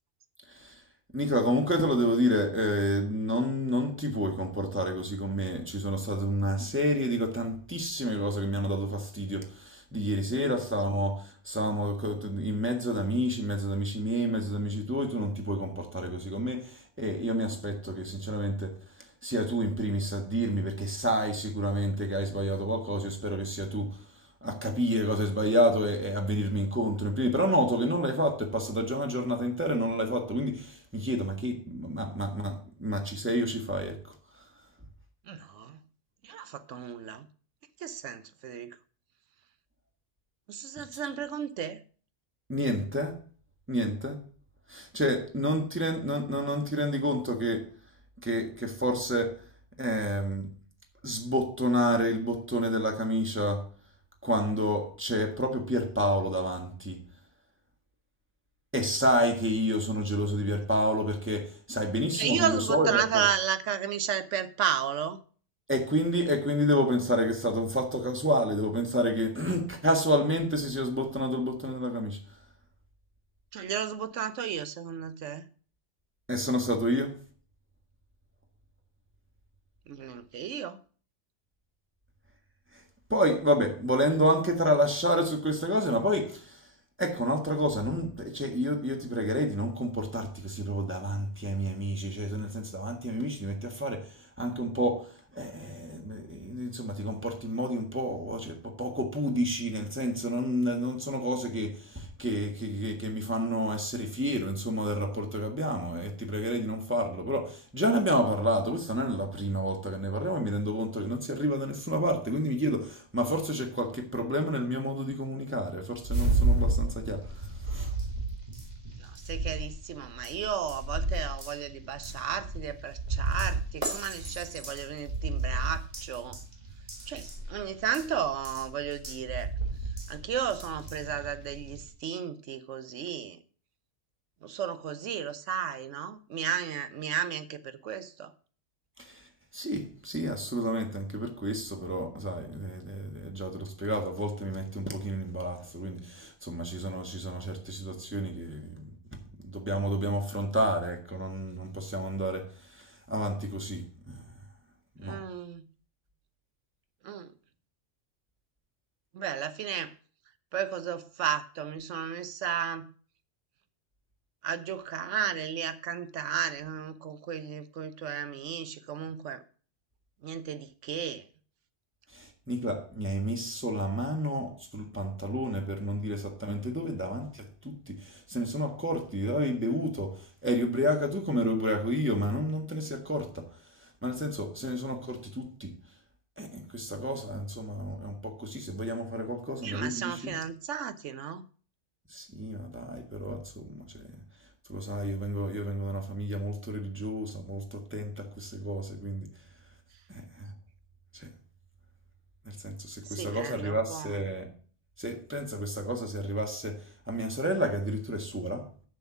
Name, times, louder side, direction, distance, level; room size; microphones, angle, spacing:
voice 1, 0.5-0.8 1.1-24.0 24.4-34.0 34.4-34.5 42.5-43.2 43.7-44.2 44.7-47.7 48.2-49.4 49.8-50.5 51.0-53.6 54.2-57.0 58.7-63.2 65.7-72.2 76.3-77.1 83.1-86.6 87.0-117.9 139.0-139.2 139.5-148.9 149.4-152.5 152.7-154.3 155.0-155.2 172.1-183.5 184.0-185.7 186.4-190.3 192.1-194.2 194.7-199.3 200.1-200.5 201.1-201.3 202.4-204.5 205.0-208.6, equal, 10° right, 1.6 m, -30 dB
voice 2, 35.2-35.8 36.2-37.3 37.8-38.8 40.5-41.8 62.1-65.2 73.5-75.5 79.9-80.8 119.0-126.4 127.1-129.5 129.8-133.4 134.4-138.3 155.0-155.7 157.0-157.3 159.1-159.9 160.5-162.9 164.4-169.4 170.2-171.3 189.6-191.5 203.0-204.3, right 9 dB, 80° right, 1.1 m, -33 dB
sound 1, 116.0-131.9, right 2 dB, 35° right, 1.9 m, -32 dB
6.9 x 6.3 x 7.1 m
omnidirectional pair, 1.2 m